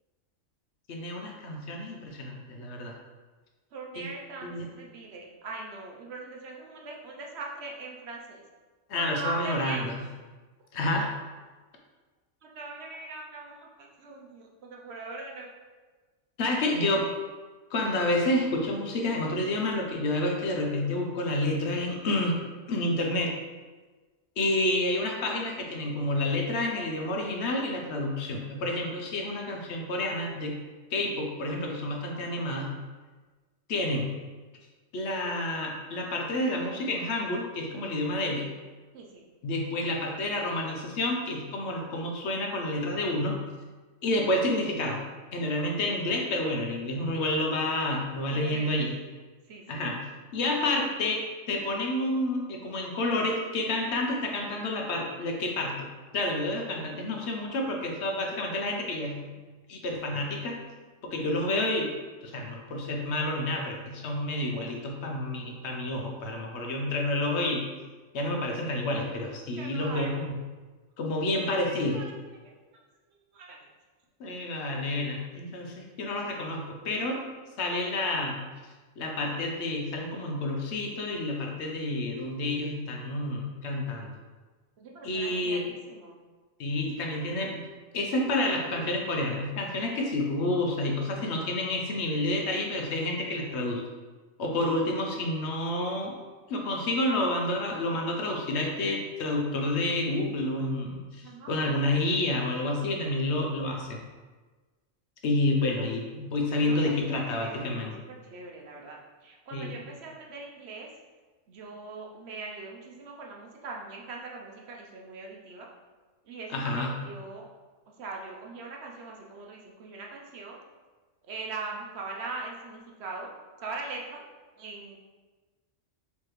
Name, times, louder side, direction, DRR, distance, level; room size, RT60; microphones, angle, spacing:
voice 1, 0.9-2.9 4.0-4.1 4.4-4.6 8.9-9.9 10.7-11.1 16.4-17.0 17.7-22.4 22.7-23.3 24.4-30.6 30.9-32.7 33.7-34.1 34.9-38.4 39.4-43.3 44.0-45.0 45.3-48.9 49.7-50.0 50.3-55.7 56.1-59.2 59.7-60.5 61.1-61.9 62.2-67.6 68.1-70.4 71.0-72.0 74.2-77.2 77.6-78.5 79.0-84.1 85.0-85.6 86.6-87.7 87.9-93.8 94.4-96.2 96.5-104.0 105.2-108.0 109.5-109.7 116.5-117.0, left 1 dB, 65° left, 1 dB, 0.9 m, -29 dB
voice 2, 3.7-8.4 8.9-9.9 11.0-11.1 12.4-15.5 16.8-17.0 32.3-32.5 38.9-39.2 48.3-48.9 49.4-49.8 56.7-57.6 69.6-70.2 71.6-72.7 73.3-73.7 84.8-86.2 101.2-101.5 106.6-106.9 107.4-110.9 111.5-115.7 116.2-117.5 118.0-120.6 121.3-123.3 123.6-124.2 124.6-125.0, right 3 dB, 65° right, 0 dB, 0.8 m, -41 dB
4.7 x 3.4 x 3.0 m, 1.3 s
omnidirectional pair, 1.3 m